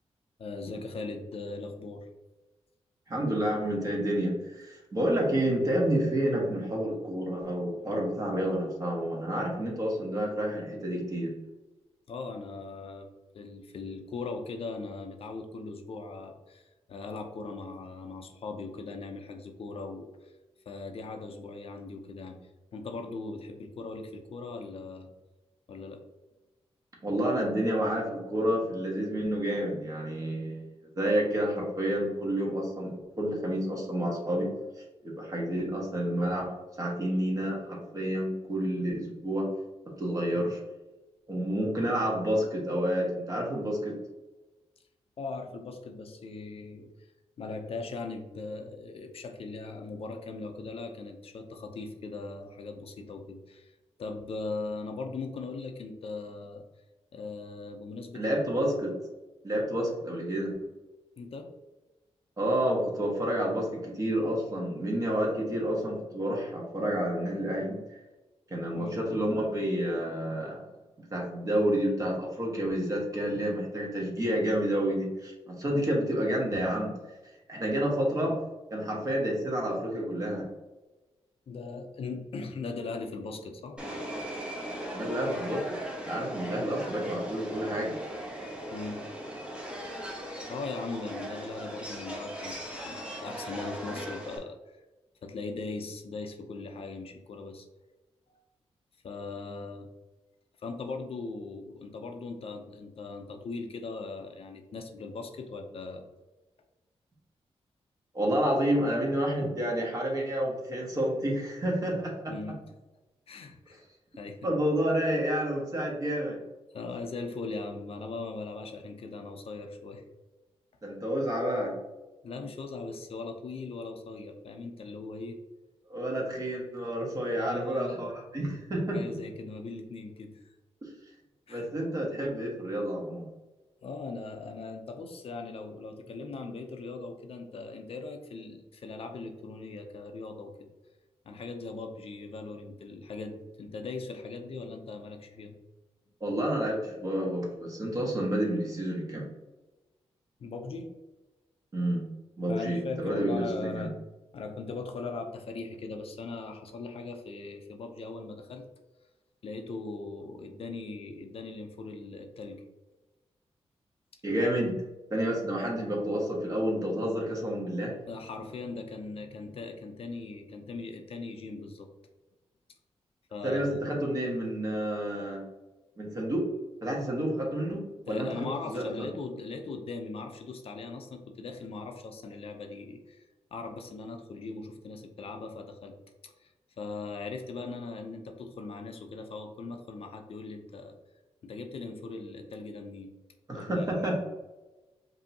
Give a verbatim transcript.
آه، ازيك يا خالد، آه، إيه الاخبار؟ الحمد لله يا عم، انت ايه الدنيا؟ بقول لك ايه، انت يا ابني فينك من حوار الكوره او الحوار بتاع الرياضه نفسها عموما؟ انا عارف ان انت اصلا دماغك رايح الحته دي كتير. اه انا في في الكوره وكده، انا متعود كل اسبوع آه، العب كوره مع مع صحابي وكده، نعمل حجز كوره و... فدي عاده اسبوعيه عندي وكده يعني. وانت برضو بتحب الكوره وليك في الكوره ولا ولا لا؟ والله انا الدنيا معايا في الكوره في اللذيذ منه جامد يعني. زيك كده حرفيا كل يوم اصلا، كل خميس اصلا مع اصحابي بيبقى حاجزين اصلا الملعب ساعتين لينا حرفيا كل اسبوع، ما بتتغيرش. وممكن العب باسكت اوقات، انت عارف الباسكت. اه عارف الباسكت، بس ما لعبتهاش يعني ب... بشكل اللي هي مباراة كاملة وكده، لا كانت شوية تخاطيف كده، حاجات بسيطة وكده. طب آه، انا برضو ممكن اقول لك انت، آه، بمناسبة ال... لعبت باسكت لعبت باسكت قبل كده. انت اه، كنت بتفرج على الباسكت كتير اصلا، مني اوقات كتير اصلا كنت بروح اتفرج على النادي الاهلي. كان اه الماتشات اللي هم بي آه، بتاعت الدوري دي، بتاعت افريقيا بالذات كده، اللي هي محتاجه تشجيع جامد اوي دي. الماتشات دي كانت بتبقى جامده يا عم. احنا جينا فتره كان حرفيا دايسين على افريقيا كلها. ده النادي الاهلي في الباسكت صح؟ النادي الاهلي في الباسكت، انت عارف ان الاهلي اصلا بياكل على كل كل حاجه. مم. اه يا عم، النادي الاهلي برضه من أحسن احسن نادي في مصر، ف... فتلاقيه دايس دايس في كل حاجه مش الكوره بس. ف فانت برضو انت برضو انت انت انت طويل كده، يعني تناسب للباسكت ولا؟ والله العظيم انا مني واحد يعني حوالي مية وتسعين سنتي. مم. ايوه. فالموضوع رايق يعني ومساعد جامد. آه، زي الفل يا عم، انا بقى ما بلعبش عشان كده، انا قصير شويه. ده انت وزعه بقى. لا مش وسع، بس ولا طويل ولا قصير، فاهم انت اللي هو ايه. ولا تخين ولا رفيع، عارف انا ايوه، الحوارات دي. حاجه زي كده ما بين الاتنين كده. بس انت بتحب ايه في الرياضة عموما؟ اه انا انا انت بص، يعني لو لو تكلمنا عن بقيه الرياضه وكده، انت انت ايه رايك في ال... في الالعاب الالكترونيه كرياضه وكده؟ عن حاجات زي بابجي فالورنت، الحاجات دي. انت دايس في الحاجات دي ولا انت مالكش فيها؟ والله انا لعبت في بابجي، بس انت اصلا بادئ من السيزون الكام؟ بابجي. امم لا مش بابجي انت فاكر بادئ والله، من السيزون انا انا الكام؟ انا كنت بدخل العب تفاريحي كده، بس انا حصل لي حاجه في في بابجي اول ما دخلت، لقيته اداني اداني الانفور التلجي. يا جامد. ثانية بس، ده محدش بياخده اصلا في الاول، انت بتهزر قسما بالله. حرفيا ده كان كان تا كان تاني كان تاني تاني جيم بالظبط. ف ثانية بس، انت خدته منين؟ من آه، من صندوق؟ فتحت صندوق فخدته منه، ولا انت انا ما خدته اعرفش، ازاي انا اصلا؟ لقيته لقيته قدامي، ما اعرفش دوست عليه، انا اصلا كنت داخل ما اعرفش اصلا اللعبه دي. اعرف بس ان انا ادخل جيم وشفت ناس بتلعبها فدخلت. فعرفت بقى ان انا ان انت بتدخل مع ناس وكده، فكل ما ادخل مع حد يقول لي انت انت جبت الانفور التلج ده منين؟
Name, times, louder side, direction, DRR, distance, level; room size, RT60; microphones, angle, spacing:
voice 1, 0.4-2.1 12.1-13.1 13.3-20.3 20.7-22.4 22.7-25.1 25.7-26.0 45.2-47.1 47.4-56.6 57.1-58.3 58.6-58.7 61.2-61.5 68.8-69.0 75.7-75.9 77.9-78.3 81.5-83.8 88.7-89.0 90.5-94.6 95.2-97.7 98.3-98.4 99.0-99.9 100.6-106.0 112.3-112.6 113.3-113.8 114.1-114.4 116.7-120.0 122.2-125.4 127.4-128.0 128.9-130.5 131.5-131.7 133.8-140.5 141.3-145.6 150.4-150.9 152.5-153.9 154.3-158.6 159.4-162.6 168.1-171.9 173.3-173.8 178.1-183.3 183.5-186.0 186.2-190.9 191.4-193.1 193.5-194.2, left 3 dB, 60° left, 4 dB, 0.5 m, -39 dB
voice 2, 3.1-11.3 27.0-30.7 30.9-34.5 35.0-36.5 36.8-39.5 39.8-40.6 41.3-44.0 58.1-58.9 59.4-60.5 62.4-67.8 68.5-70.6 71.1-76.9 77.5-78.3 78.7-80.5 84.9-85.6 86.1-88.0 108.1-112.3 114.4-116.4 120.8-121.8 125.9-129.0 130.8-130.9 131.5-133.3 146.2-149.2 151.7-152.1 152.4-153.9 164.2-164.7 165.1-167.9 173.4-175.4 176.0-176.5 176.8-178.3 178.6-179.1 193.5-194.2, equal, 30° right, -2 dB, 1.3 m, -29 dB
Subway metro underground, 83.8-94.4, right 1 dB, 10° right, 0.9 m, -38 dB
5.1 x 2.7 x 2.7 m, 1.1 s
wide cardioid pair, 110°, 11 cm